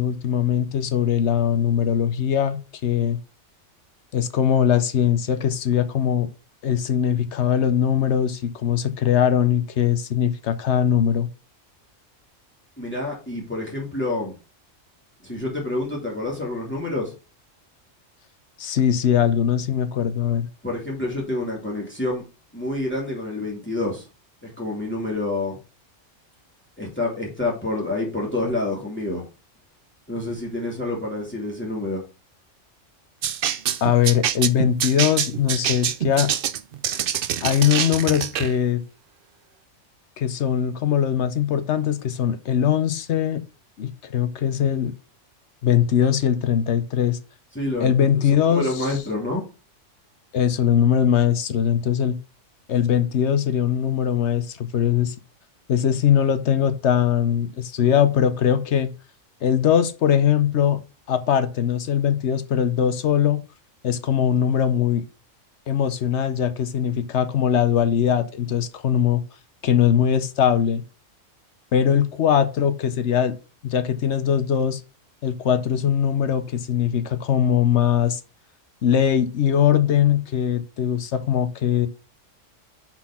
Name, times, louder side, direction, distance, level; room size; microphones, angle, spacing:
voice 1, 0.0-3.2 4.1-6.3 6.6-11.3 18.6-20.5 33.8-36.3 37.4-38.8 40.2-43.4 43.8-44.9 45.6-47.2 47.8-49.0 50.3-52.2 52.7-55.1 55.7-58.9 59.4-60.8 61.1-63.4 63.8-65.1 65.7-69.2 69.6-70.8 71.7-73.4 73.6-74.8 75.2-78.2 78.8-81.9, left 9 dB, 65° left, 1.0 m, -21 dB
voice 2, 12.8-14.3 15.2-17.2 20.6-22.2 22.5-24.1 24.4-25.6 26.8-29.3 30.1-32.0 47.5-47.9 48.5-49.4, left 2 dB, 10° left, 2.6 m, -28 dB
sound 1, 33.2-38.5, right 9 dB, 60° right, 0.6 m, -25 dB
5.8 x 4.5 x 5.7 m
omnidirectional pair, 1.3 m